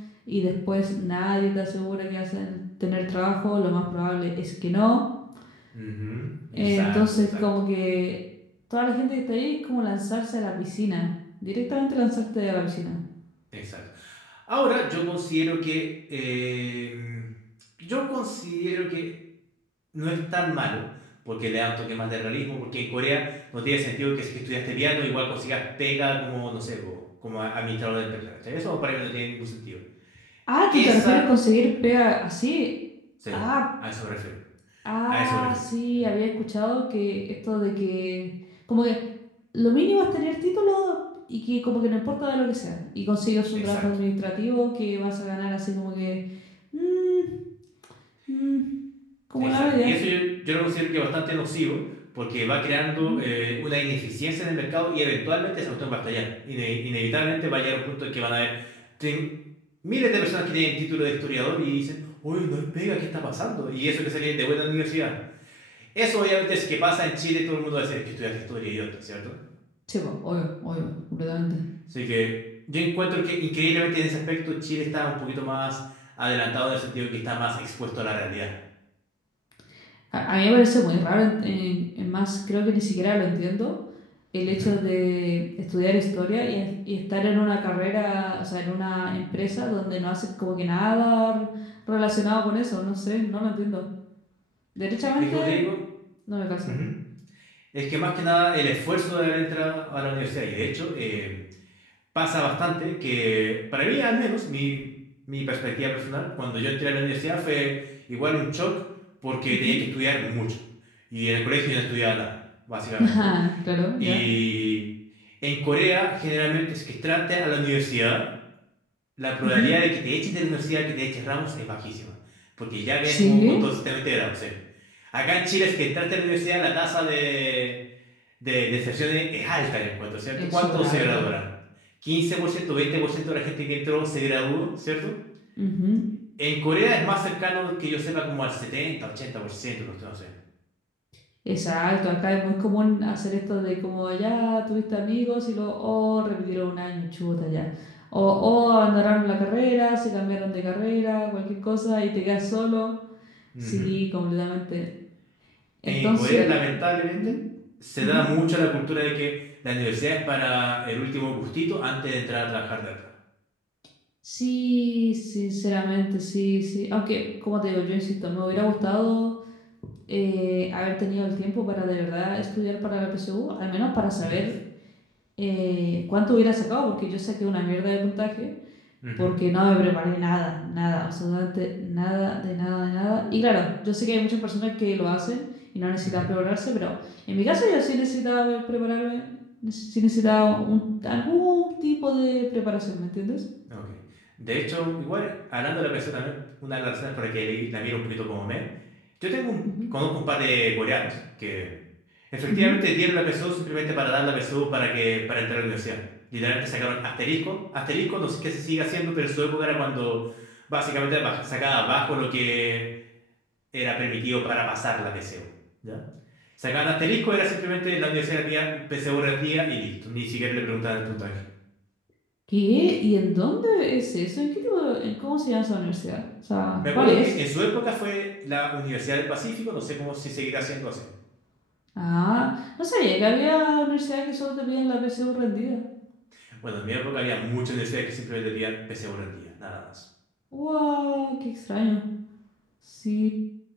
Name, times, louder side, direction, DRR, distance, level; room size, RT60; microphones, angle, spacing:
voice 1, 0.3-5.0 6.5-8.2 8.7-11.1 11.4-13.0 30.5-32.7 33.3-33.7 34.8-38.3 38.7-39.0 39.5-41.0 41.3-46.2 46.7-47.3 48.3-48.7 49.3-49.9 53.1-53.2 69.9-71.6 79.7-83.7 84.3-93.8 94.8-95.6 96.3-96.8 109.5-109.8 113.0-114.2 119.4-119.7 123.0-123.6 130.4-131.3 135.6-136.0 141.5-152.9 153.6-154.9 155.8-156.5 157.2-157.4 158.0-158.3 164.2-169.3 170.1-174.5 175.4-178.5 179.2-185.4 185.7-189.2 189.6-193.4 199.6-199.9 202.5-202.8 222.5-226.2 226.5-227.3 232.0-235.8 240.5-242.0 242.9-243.3, left 1 dB, 20° left, 0 dB, 0.5 m, -24 dB
voice 2, 5.7-7.0 13.5-17.3 17.8-19.1 19.9-20.8 21.3-23.2 23.5-29.8 30.7-31.2 33.2-33.4 33.8-34.4 35.1-35.5 43.5-43.8 49.4-51.8 52.1-59.2 59.8-62.0 62.2-65.1 65.5-69.4 71.9-72.3 72.7-75.8 76.2-78.5 84.6-84.7 95.2-95.8 96.7-96.9 97.7-101.4 102.1-104.9 105.3-107.8 108.1-108.7 109.2-110.6 111.1-112.3 112.7-113.3 114.0-114.9 115.4-118.3 119.2-122.1 122.6-124.5 125.1-127.8 128.4-131.4 132.0-135.1 136.4-140.3 153.5-153.9 155.8-157.4 157.8-159.3 159.6-162.9 174.3-174.4 179.0-179.3 186.0-186.3 193.7-194.0 194.4-196.3 196.6-198.6 199.2-199.6 199.9-201.8 202.3-206.0 206.3-212.9 213.7-215.5 215.8-216.0 216.6-221.4 226.8-231.1 236.6-240.0, right 1 dB, 15° right, -4 dB, 0.7 m, -26 dB
4.4 x 4.0 x 2.6 m, 0.75 s
head